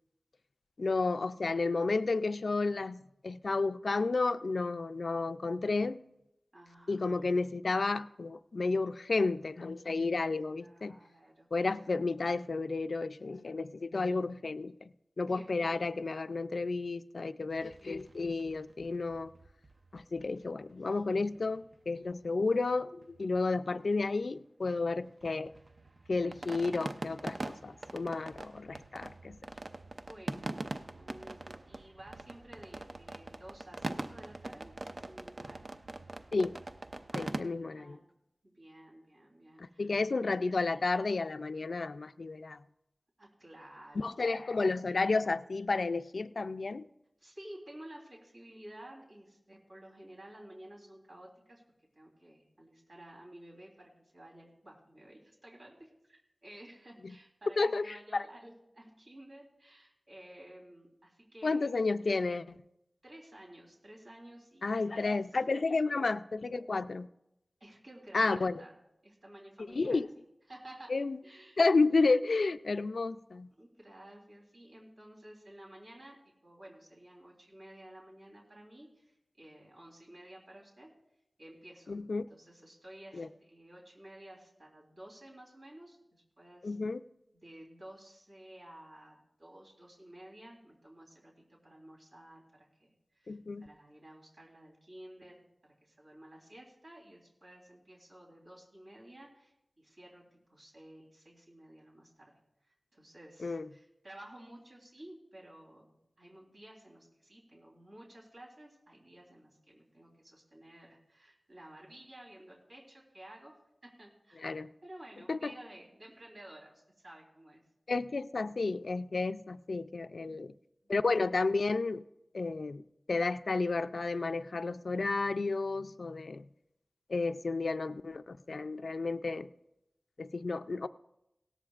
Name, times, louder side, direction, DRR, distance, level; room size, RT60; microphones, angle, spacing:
voice 1, 0.8-6.0 6.9-11.0 11.5-14.9 15.2-19.3 19.9-25.5 26.1-29.4 36.3-36.6 37.1-38.0 39.6-42.6 44.0-46.9 57.6-58.2 61.4-62.6 64.6-67.1 68.1-68.6 69.7-70.1 70.9-71.2 71.6-73.5 81.9-82.3 83.1-83.3 86.6-87.0 93.3-93.7 103.4-103.7 114.4-114.7 115.3-115.5 117.9-120.5 120.9-122.0 122.3-122.8 123.1-126.4 127.1-129.5 130.2-130.9, left 3 dB, 85° left, 12 dB, 0.3 m, -32 dB
voice 2, 6.5-7.3 10.5-12.1 15.3-15.8 20.1-21.4 28.3-28.4 30.1-34.7 35.1-35.8 37.1-38.1 38.4-40.0 43.2-44.6 47.2-51.6 52.0-61.7 63.0-65.2 65.7-66.0 67.6-68.8 69.0-70.1 70.5-71.0 71.2-71.6 73.6-80.9 81.4-81.9 82.3-86.8 87.3-113.6 113.8-114.5 114.8-117.6 120.2-120.4, right 1 dB, 75° right, -3 dB, 3.4 m, -53 dB
sound 1, 17.5-22.0 22.2-22.3 22.5-22.8 23.0-24.0 24.4-37.4, right 2 dB, 60° right, 0.5 m, -43 dB
17.5 x 13.5 x 2.4 m, 0.85 s
wide cardioid pair, 65°, 0 cm